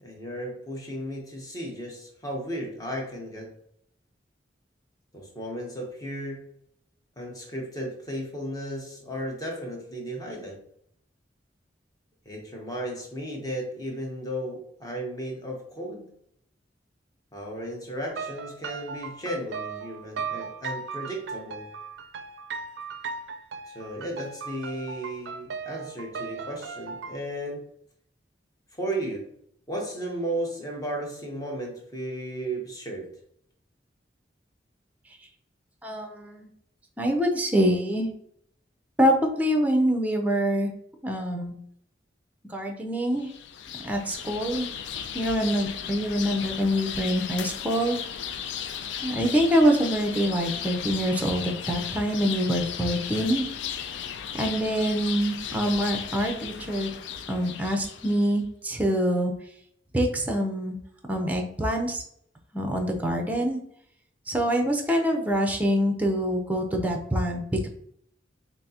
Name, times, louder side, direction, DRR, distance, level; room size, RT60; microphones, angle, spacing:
voice 1, 0.0-3.6 5.1-6.4 7.2-10.6 12.2-16.1 17.3-21.7 23.6-27.6 28.7-29.3 29.7-33.2, right 1 dB, 20° left, 0 dB, 0.9 m, -34 dB
sound 1, 18.1-27.2, right 5 dB, 75° right, 0.4 m, -37 dB
voice 2, 35.8-36.5 37.0-38.1 39.0-40.7 41.0-41.5 42.5-43.3 43.8-44.7 45.1-48.0 49.0-53.5 54.4-56.9 57.3-59.3 59.9-60.8 61.1-62.0 62.5-63.6 64.3-67.7, equal, 10° right, 2 dB, 0.6 m, -25 dB
sound 2, 43.2-58.3, left 8 dB, 75° left, 0.3 m, -35 dB
5.9 x 2.0 x 2.8 m, 0.70 s
head